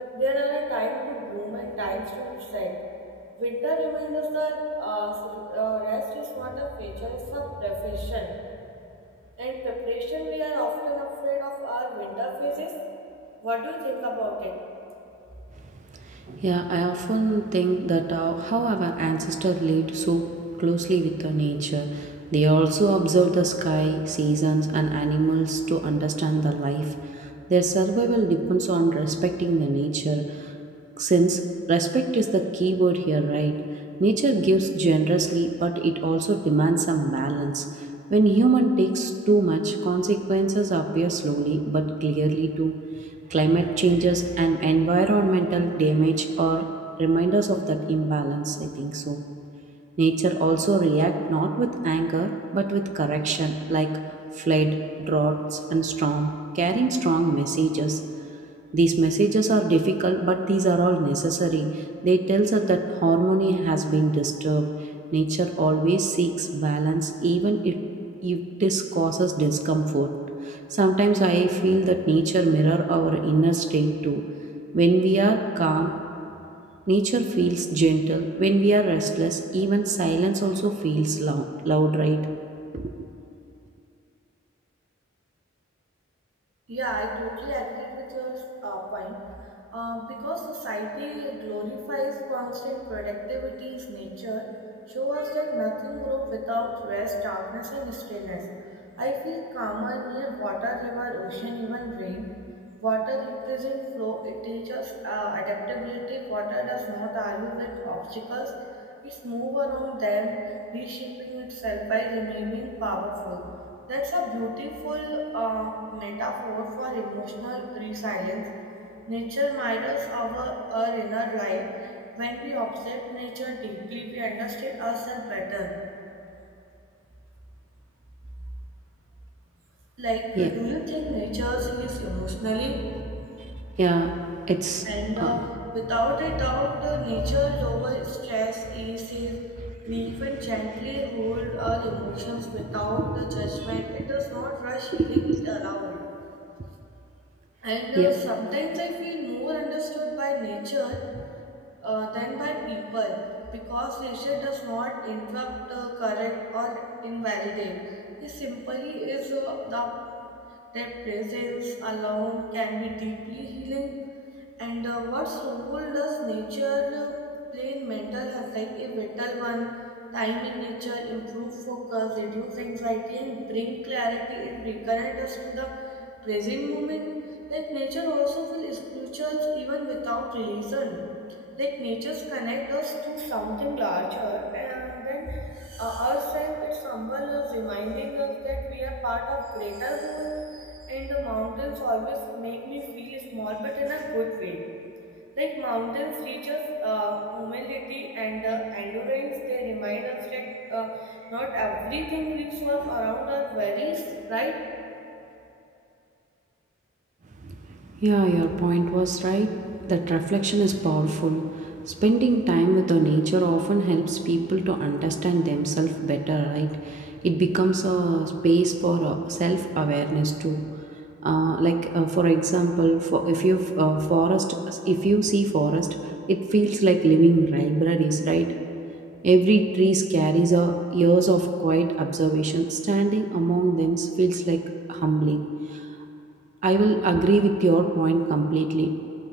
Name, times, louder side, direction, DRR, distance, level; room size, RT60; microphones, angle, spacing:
voice 1, 0.1-2.8 3.4-8.3 9.4-12.8 13.4-14.6 86.7-89.2 89.7-94.5 94.9-98.5 99.0-102.3 102.8-108.5 109.0-113.4 113.9-118.4 119.1-125.7 130.0-133.8 134.8-139.5 139.8-146.0 147.6-151.0 151.8-153.2 153.5-160.0 160.7-164.0 164.6-167.2 167.5-169.7 170.1-175.8 176.2-177.1 177.5-181.0 181.6-194.6 195.4-204.6, right 1 dB, 85° right, 1 dB, 1.0 m, -30 dB
voice 2, 16.1-20.3 20.6-30.5 31.0-31.4 31.7-33.6 34.0-37.7 38.1-42.7 43.3-46.7 47.0-49.2 50.0-53.9 54.3-58.0 58.7-64.7 65.1-67.8 68.2-70.1 70.4-74.3 74.7-75.9 76.9-82.2 82.7-82.9 130.4-130.5 133.8-134.2 134.5-134.9 135.2-135.4 140.0-140.1 142.7-143.8 145.3-145.4 148.0-148.1 207.4-209.6 209.9-220.7 221.2-228.5 229.2-234.6 234.9-235.5 235.7-235.8 236.6-239.0, right 3 dB, 40° right, 7 dB, 0.4 m, -22 dB
15.5 x 5.6 x 2.7 m, 2.8 s
head